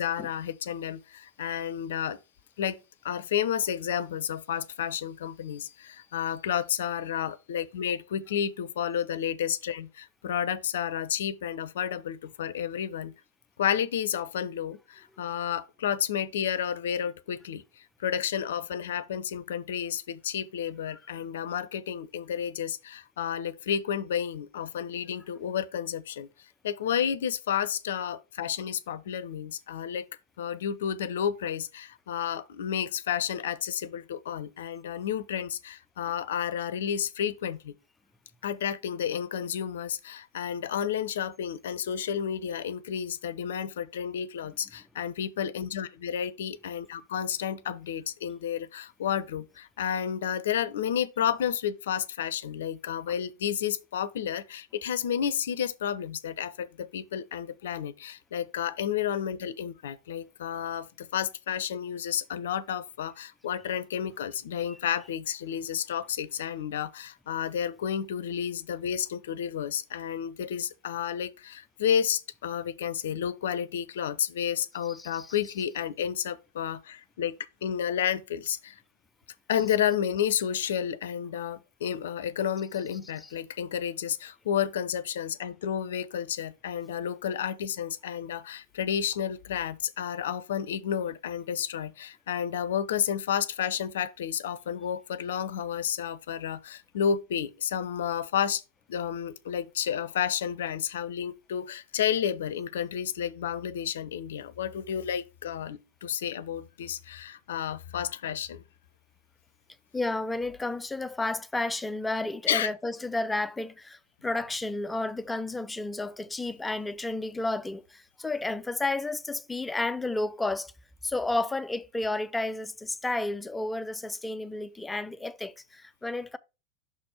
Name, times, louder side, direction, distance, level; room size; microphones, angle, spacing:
voice 1, 0.0-2.2 2.6-2.8 3.0-13.1 13.6-30.1 30.4-37.7 38.4-77.4 77.6-78.8 79.5-98.6 98.9-108.6 112.5-112.7, left 9 dB, 60° left, 0.6 m, -31 dB
voice 2, 109.9-120.7 121.0-126.4, left 2 dB, 10° left, 0.4 m, -32 dB
6.1 x 4.3 x 4.8 m
figure-of-eight pair, 90°, 0 cm